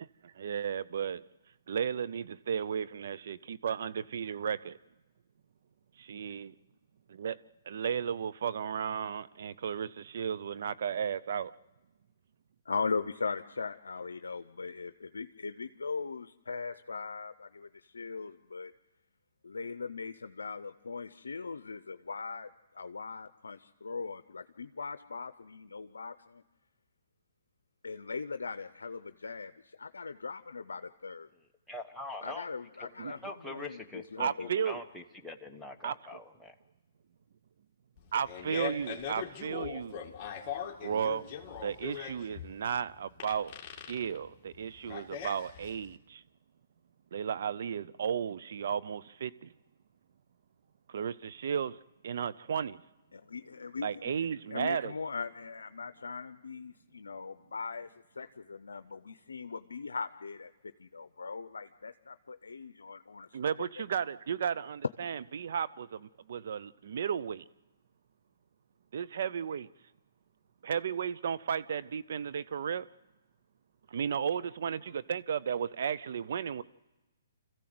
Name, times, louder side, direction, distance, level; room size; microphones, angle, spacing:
voice 1, 0.2-1.2 1.7-4.8 6.0-6.5 7.1-7.4 7.7-11.5 33.0-33.1 34.2-34.8 35.8-35.9 38.1-40.0 40.8-41.3 41.6-43.5 43.9-46.2 47.1-49.5 50.9-51.8 52.0-52.8 53.8-54.9 63.3-67.4 68.9-69.7 70.6-72.9 73.9-76.6, right 7 dB, 65° right, 0.6 m, -34 dB
voice 2, 12.7-17.7 17.9-18.7 19.4-22.5 22.7-26.4 27.8-31.3 32.2-34.5 53.1-53.9 54.5-57.9 58.2-60.5 60.8-63.3, left 4 dB, 90° left, 0.6 m, -39 dB
voice 3, 31.3-36.5, left 2 dB, ahead, 1.2 m, -44 dB
Fart, 38.0-45.9, left 8 dB, 30° left, 2.1 m, -41 dB
26.0 x 15.0 x 7.8 m
hypercardioid pair, 145°, 0 cm